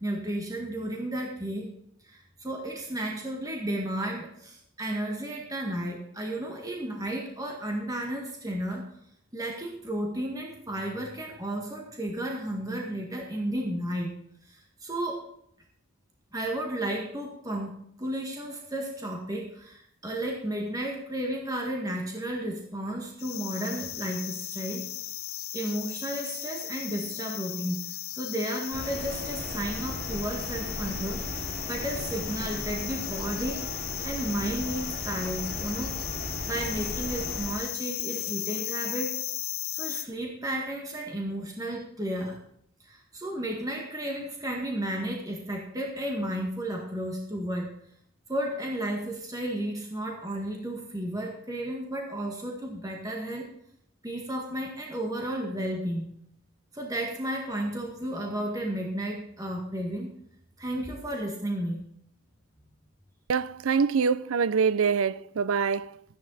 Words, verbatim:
nutrition during the day, so it's naturally demand energy at the night. Uh, you know, in night or unbalanced dinner, lacking protein and fiber can also trigger hunger later in the night. So I would like to conclusions this topic. Uh, like midnight craving are a natural response to modern lifestyle, emotional stress and disturbed routine. So they are not a- just a sign of poor self-control, but a signal that the body and mind needs balance. You know, by making a small change in eating habit, so sleep patterns and emotional clear. So midnight cravings can be managed effective and mindful approach toward food and lifestyle leads not only to fever cravings but also to better health, peace of mind and overall well-being. So that's my point of view about a midnight uh, craving. Thank you for listening me. Yeah, thank you. Have a great day ahead. Bye bye.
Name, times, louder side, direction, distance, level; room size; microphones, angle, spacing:
voice 1, 0.0-1.7 2.1-8.9 9.3-14.1 14.5-15.2 16.3-24.8 25.5-27.8 28.1-31.2 31.7-33.7 34.0-36.0 36.5-39.2 39.7-42.4 42.8-47.7 48.3-53.5 54.0-56.1 56.7-60.1 60.6-61.8, right 1 dB, 15° right, 1.8 m, -33 dB
sound 1, 23.2-40.1, left 14 dB, 85° left, 0.8 m, -36 dB
sound 2, 28.7-37.6, equal, 45° right, 5.6 m, -37 dB
voice 2, 63.3-66.0, right 6 dB, 80° right, 0.5 m, -25 dB
14.0 x 9.6 x 4.1 m
head